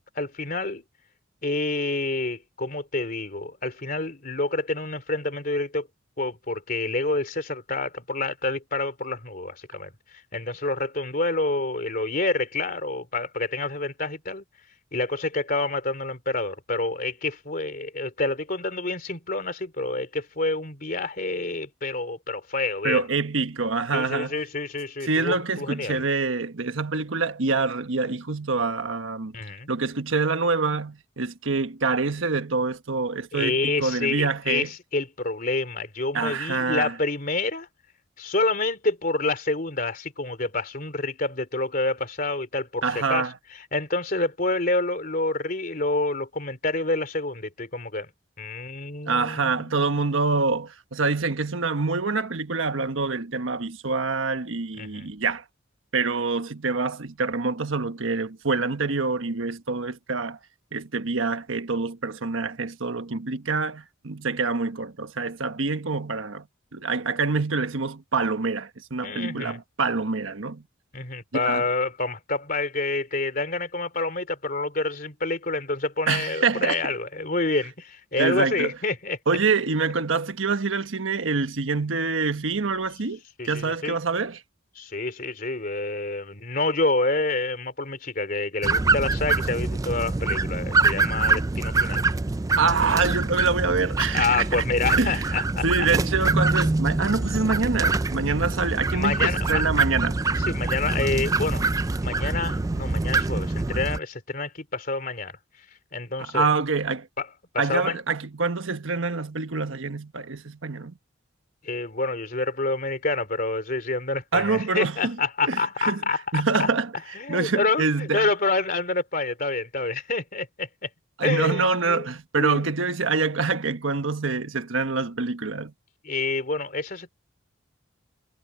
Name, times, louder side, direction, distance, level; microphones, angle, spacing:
voice 1, 0.1-0.8 1.4-5.9 6.2-9.9 10.3-14.4 14.9-23.0 23.9-26.0 29.3-29.7 33.3-37.7 38.2-42.8 43.1-43.3 43.7-48.1 48.4-49.9 54.8-55.1 69.0-69.6 70.9-79.2 83.4-84.0 84.7-92.0 94.1-95.6 98.9-99.6 100.5-101.6 102.0-105.3 105.9-106.5 107.2-107.3 107.7-108.0 111.6-116.7 117.1-120.9 121.2-122.1 122.4-122.7 126.0-127.1, left 3 dB, 45° left, 3.4 m, -28 dB
voice 2, 22.8-24.4 25.0-29.3 29.7-34.7 36.1-36.9 42.8-43.3 49.1-55.4 55.9-60.4 60.7-66.5 66.7-70.6 71.3-71.6 76.1-76.8 78.2-78.7 79.3-83.2 83.4-84.4 92.6-94.5 95.0-95.3 95.6-100.2 106.2-107.1 107.6-110.9 114.3-115.2 115.4-116.0 116.3-116.9 117.3-118.3 121.2-125.7, right 4 dB, 85° right, 1.3 m, -26 dB
sound 1, 88.6-104.0, right 3 dB, 15° right, 0.4 m, -25 dB
head